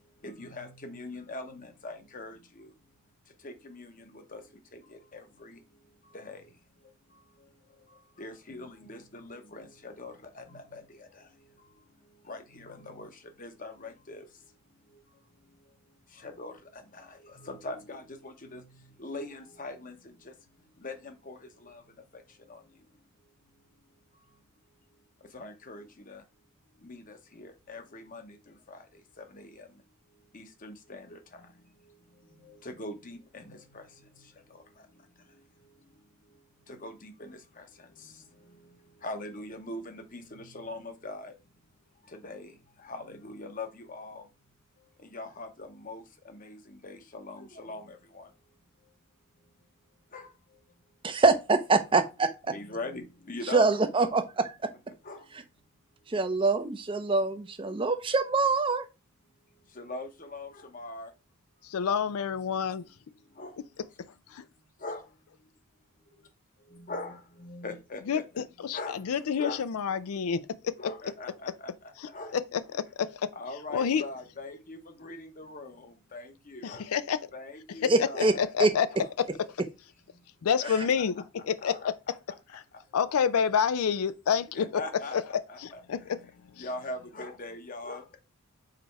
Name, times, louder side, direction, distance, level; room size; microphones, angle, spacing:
voice 1, 0.2-2.4 3.4-4.0 4.3-4.4 5.1-5.5 6.1-6.4 8.2-10.8 12.3-13.1 13.4-14.2 16.2-16.5 17.5-18.6 19.0-19.9 20.8-21.4 25.3-26.2 26.8-28.2 29.4-29.5 30.3-31.0 32.6-33.2 36.8-37.1 39.0-41.3 42.2-42.5 42.9-44.2 45.1-46.0 46.4-46.6 46.8-47.0 47.2-47.8 48.2-48.3 50.1-50.2 52.5-53.7 55.1-55.2 59.8-61.1 63.4-63.5 64.8-65.0 66.9-67.2 67.4-68.2 68.7-68.9 69.4-69.6 70.8-71.3 72.1-72.3 73.4-75.7 76.1-76.8 77.3-78.5 78.9-79.1 80.6-80.9 81.6-81.9 84.5-85.1 85.5-85.8 86.6-88.2, left 2 dB, 35° left, 0.9 m, -41 dB
voice 2, 51.2-52.3 53.5-54.5 56.1-58.8 77.9-78.3 78.6-78.7, right 3 dB, 25° right, 0.5 m, -24 dB
voice 3, 61.6-62.9 64.1-64.5 68.1-70.9 72.0-73.3 73.7-74.0 76.6-77.2 77.8-78.9 79.2-79.6 80.4-81.9 82.5-82.6 82.9-84.8 85.1-86.7, left 7 dB, 80° left, 0.4 m, -29 dB
5.0 x 4.1 x 4.6 m
head